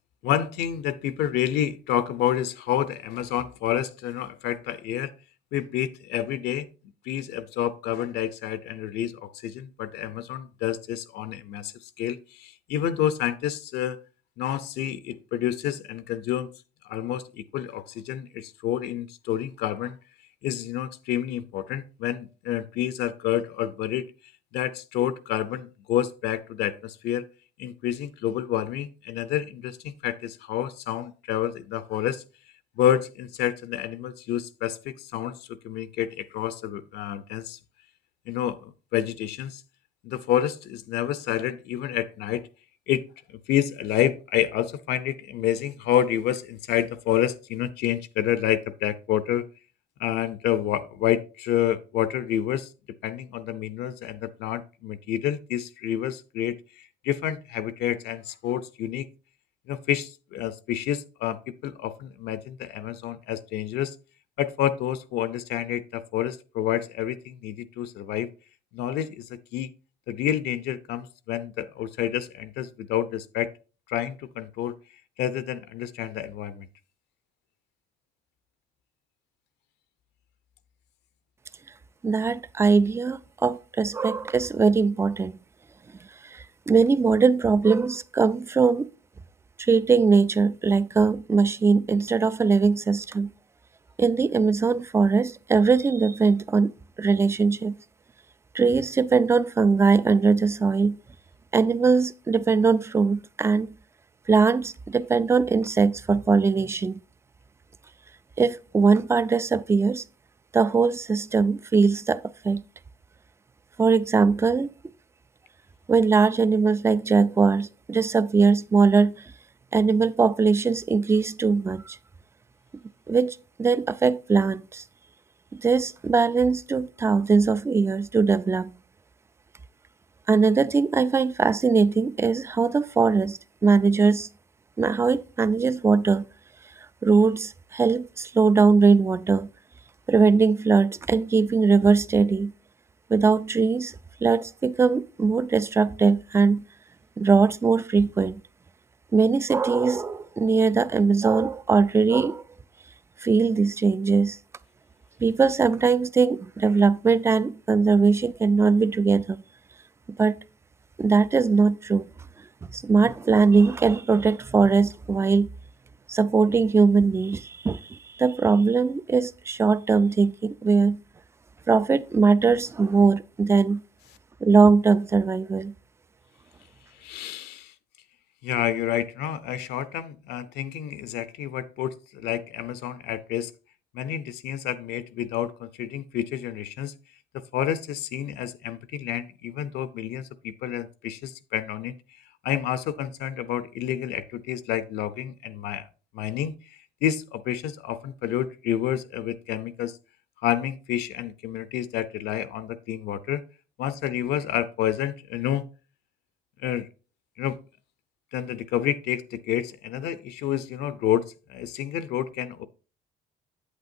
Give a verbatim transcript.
One thing that people really talk about is how the Amazon forest you know, affect the air we breathe every day. Trees absorb carbon dioxide and release oxygen, but the Amazon does this on a massive scale. Even though scientists uh, now see it produces and consumes almost equal oxygen, its role in storing carbon is you know extremely important. When uh, trees are cut or buried, that stored carbon goes back to the atmosphere, increasing global warming. Another interesting fact is how sound travels in the forest. Birds, insects, and the animals use specific sounds to communicate across the uh, dense, you know, vegetations. The forest is never silent, even at night. It feels alive. I also find it amazing how rivers inside the forest, you know, change color like the black water and the wa- white uh, water rivers, depending on the minerals and the plant material. These rivers create different habitats and sports unique, you know, fish uh, species. Uh, people often imagine the Amazon as dangerous, but for those who understand it, the forest provides everything needed to survive. Knowledge is the key. The real danger comes when the outsiders enters without respect, trying to control rather than understand the environment. That idea of respect is very important. Many modern problems come from treating nature like a machine instead of a living system. In the Amazon forest, everything depends on relationships. Trees depend on fungi under the soil, animals depend on fruits, and plants depend on insects for pollination. If one part disappears, the whole system feels the effect. For example, when large animals like jaguars disappear, smaller animal populations increase too much, which then affect plants. This balance took thousands of years to develop. Another thing I find fascinating is how the forest manages ma- how it manages water. Roads help slow down rainwater, preventing floods and keeping rivers steady. Without trees, floods become more destructive and droughts more frequent. Many cities near the Amazon already feel these changes. People sometimes think development and conservation cannot be together, but that is not true. Smart planning can protect forests while supporting human needs. The problem is short term thinking, where profit matters more than long term survival. Yeah, you're right. You know, a short-term uh, thinking is exactly what puts like Amazon at risk. Many decisions are made without considering future generations. The forest is seen as empty land, even though millions of people and species depend on it. I am also concerned about illegal activities like logging and mi- mining. These operations often pollute rivers uh, with chemicals, harming fish and communities that rely on the clean water. Once the rivers are poisoned, you know, uh, you know then the recovery takes decades. Another issue is, you know, roads. A single road can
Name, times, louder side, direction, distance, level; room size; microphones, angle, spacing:
voice 1, 0.2-5.1 5.5-6.7 7.0-14.0 14.4-16.5 16.8-20.0 20.4-24.1 24.5-27.3 27.6-32.2 32.8-37.6 38.3-39.6 40.0-42.5 42.9-43.1 43.5-49.5 50.0-52.7 53.0-59.1 59.7-64.0 64.4-68.3 68.7-69.7 70.1-73.5 73.9-74.8 75.2-76.7 177.0-177.7 178.4-183.5 183.9-186.9 187.5-191.9 192.4-195.9 196.1-200.0 200.4-203.4 203.8-205.7 206.6-206.9 207.4-207.6 208.3-212.6, left 11 dB, 75° left, 0.6 m, -29 dB
voice 2, 82.0-85.4 86.3-88.9 89.6-93.3 94.0-97.8 98.5-101.0 101.5-103.7 104.3-107.0 108.4-110.0 110.5-112.6 113.8-114.7 115.9-119.1 119.7-122.0 123.1-124.8 125.5-128.7 130.3-134.3 134.8-136.3 137.0-139.5 140.1-142.5 143.1-143.9 144.2-146.6 147.2-148.4 149.1-152.4 153.2-154.4 155.2-159.4 160.2-160.4 161.0-162.0 162.6-165.5 166.1-171.0 171.7-173.8 174.4-175.7, right 4 dB, 15° right, 0.3 m, -21 dB
8.3 x 8.1 x 2.6 m
cardioid pair, 110°, 17 cm